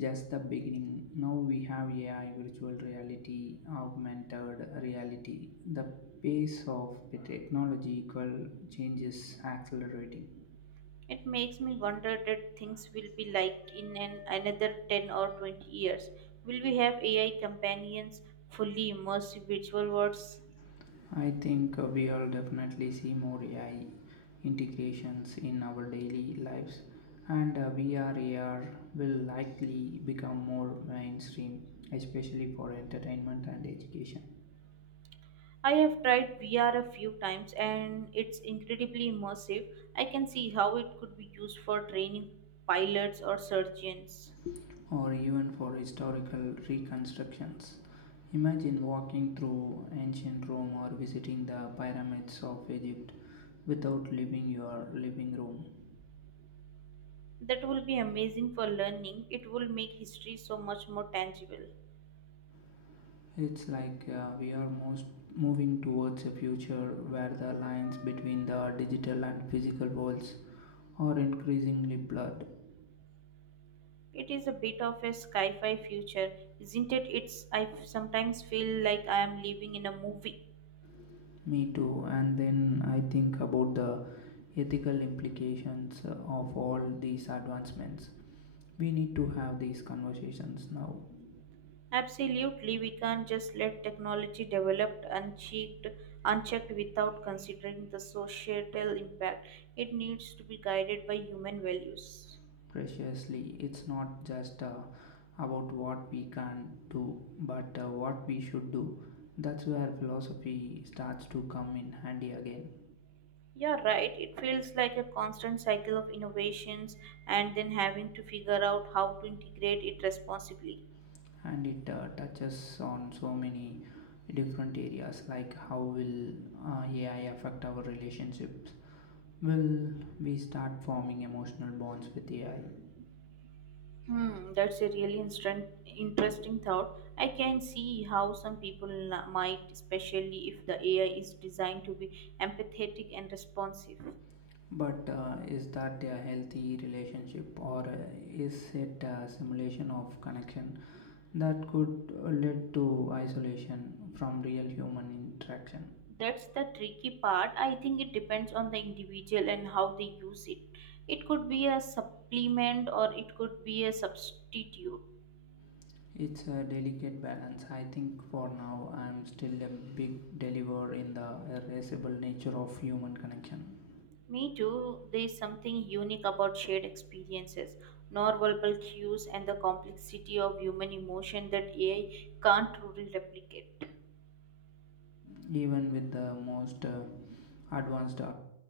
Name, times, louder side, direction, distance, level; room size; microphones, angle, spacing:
voice 1, 0.0-5.9 6.2-10.3 13.4-14.5 15.3-15.4 20.6-34.3 44.3-55.8 62.5-72.6 80.8-91.4 102.4-112.8 121.0-132.8 144.3-156.0 156.6-156.7 166.1-174.0 185.2-188.3, left 5 dB, 65° left, 1.2 m, -36 dB
voice 2, 11.3-12.4 12.6-12.8 13.2-13.5 13.7-16.0 16.5-18.1 18.6-19.2 19.5-20.1 35.6-39.6 40.0-40.8 41.4-42.2 42.7-44.0 57.6-59.9 60.3-61.3 74.2-76.3 76.7-77.2 77.5-77.7 77.9-80.2 91.9-93.7 94.0-95.7 96.2-97.4 97.6-97.9 98.1-99.3 99.8-100.3 100.7-101.9 113.6-114.9 115.2-116.9 117.3-120.4 120.6-120.7 134.1-135.6 136.0-136.8 137.2-139.6 139.9-141.2 141.6-141.8 142.4-142.5 142.8-142.9 143.1-143.3 143.6-143.7 144.0-144.1 156.2-156.9 157.2-160.3 161.3-161.8 162.3-163.9 164.2-165.0 174.3-176.8 177.3-177.7 178.1-179.8 180.3-182.0 182.4-183.1, right 9 dB, 70° right, 1.1 m, -33 dB
9.7 x 9.3 x 2.3 m
omnidirectional pair, 2.2 m